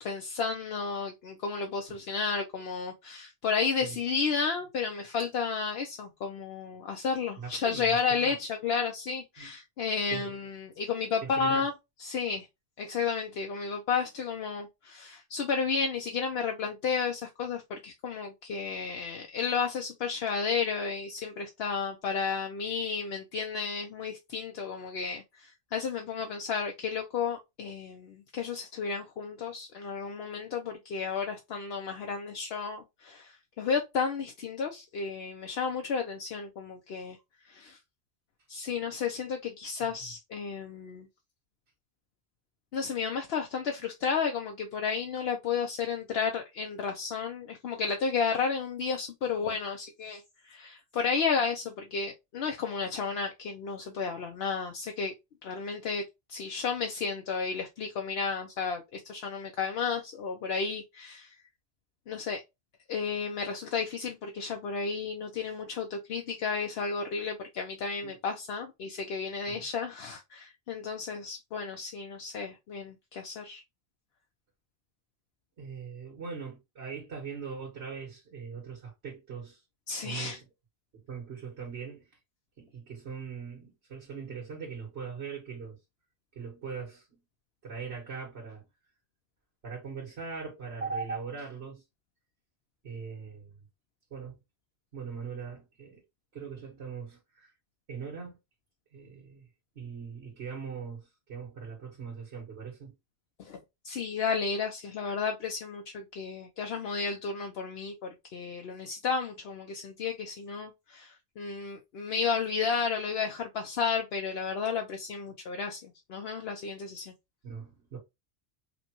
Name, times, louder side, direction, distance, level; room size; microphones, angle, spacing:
voice 1, 0.0-11.7 12.0-12.5 12.8-37.2 37.5-37.8 38.5-41.1 42.7-55.1 55.4-56.0 56.3-61.4 62.1-62.4 62.9-73.6 79.9-80.4 103.4-103.6 103.8-117.1, left 5 dB, 70° left, 0.9 m, -32 dB
voice 2, 7.4-8.3 9.4-9.5 10.1-10.3 11.2-11.7 68.0-68.1 69.5-69.7 75.6-79.6 80.0-80.4 80.9-82.1 82.6-85.8 86.3-87.2 87.6-88.6 89.6-91.8 92.8-93.6 94.1-94.4 94.9-96.0 96.3-97.5 97.9-98.4 98.9-99.5 99.7-103.0 117.4-118.0, right 5 dB, 90° right, 1.7 m, -40 dB
5.1 x 2.2 x 2.9 m
omnidirectional pair, 1.1 m